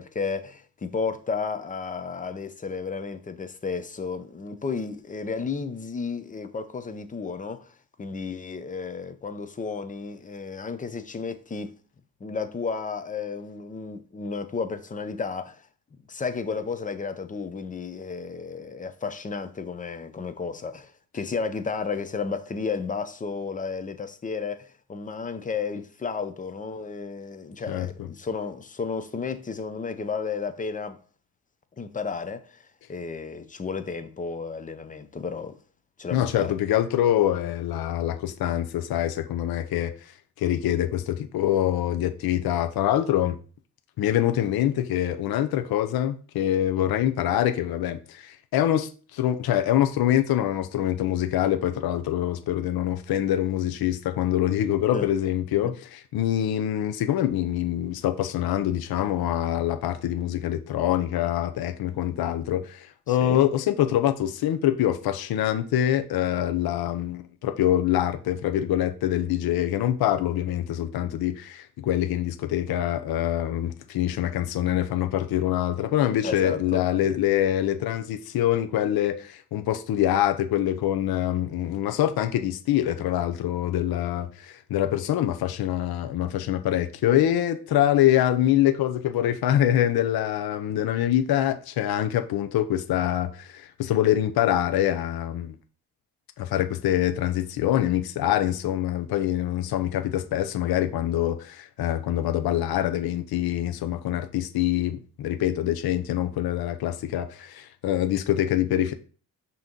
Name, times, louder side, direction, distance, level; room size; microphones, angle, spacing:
voice 1, 0.0-11.7 12.2-15.6 16.1-31.0 31.8-35.5 36.0-36.6 54.9-55.1 55.6-55.7 63.1-63.4 76.2-76.9, left 5 dB, 20° left, 0.6 m, -33 dB
voice 2, 36.1-39.9 40.4-43.4 44.0-95.6 96.4-108.9, left 12 dB, 65° left, 0.6 m, -25 dB
6.1 x 3.0 x 5.2 m
cardioid pair, 135°, 39 cm